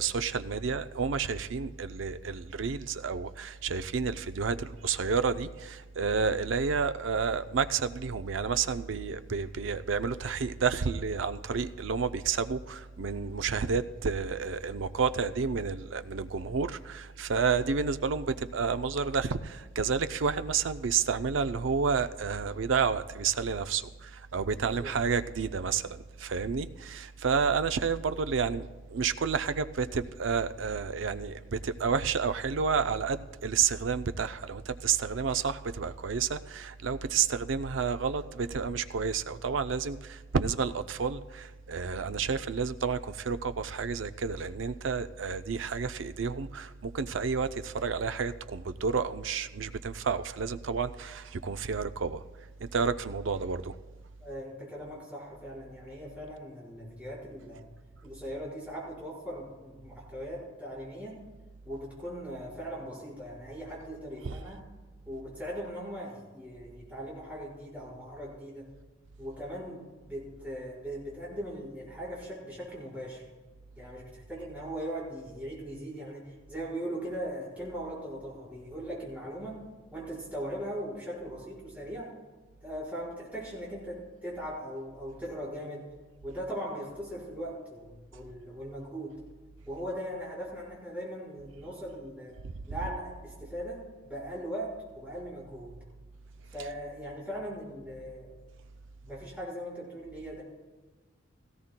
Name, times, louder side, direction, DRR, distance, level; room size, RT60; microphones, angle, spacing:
voice 1, 0.0-52.2 52.6-53.8 64.3-64.4 92.4-92.5, right 5 dB, 75° right, 12 dB, 0.5 m, -30 dB
voice 2, 54.2-57.7 58.0-61.2 61.6-64.6 65.0-68.7 69.2-69.8 70.0-73.2 73.8-79.6 79.9-82.1 82.6-85.8 86.2-89.1 89.7-92.4 92.7-93.8 94.0-95.7 96.5-98.5 99.0-100.4, equal, 10° right, -6 dB, 4.6 m, -39 dB
17.5 x 15.5 x 2.2 m, 1.3 s
head